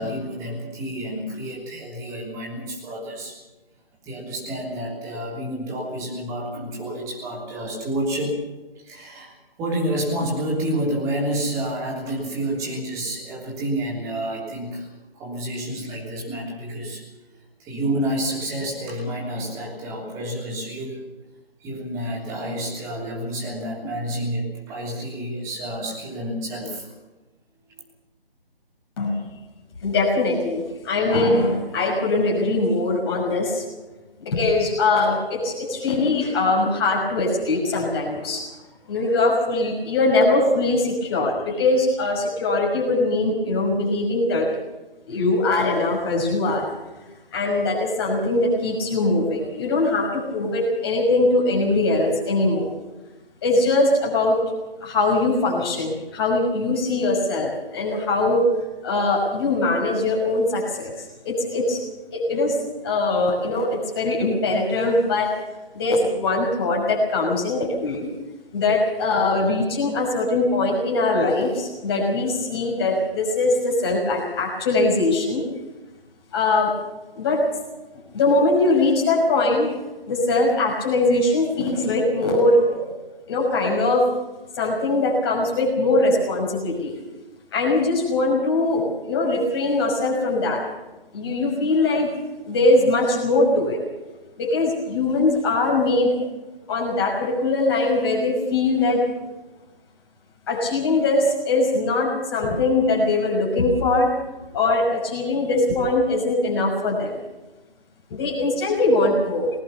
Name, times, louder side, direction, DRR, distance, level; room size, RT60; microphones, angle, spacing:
voice 1, 0.0-3.4 4.0-8.4 8.8-9.3 9.6-14.9 15.1-17.0 17.6-21.0 21.6-26.9, right 1 dB, 10° right, -1 dB, 3.3 m, -29 dB
voice 2, 29.0-29.3 29.8-33.6 34.2-38.4 38.9-44.5 45.1-46.7 47.3-52.7 53.4-54.4 54.8-58.5 58.8-60.9 61.2-61.8 62.1-62.6 62.8-65.3 65.7-68.1 68.5-75.4 76.3-76.7 77.1-77.4 78.1-79.7 80.1-82.9 83.3-84.1 84.5-86.9 87.5-90.6 91.1-92.1 92.4-93.8 94.4-96.2 96.7-99.0 100.5-104.1 104.5-107.2 108.1-109.5, left 2 dB, 25° left, -2 dB, 5.9 m, -21 dB
20.0 x 19.0 x 7.0 m, 1.1 s
figure-of-eight pair, 155°, 30 cm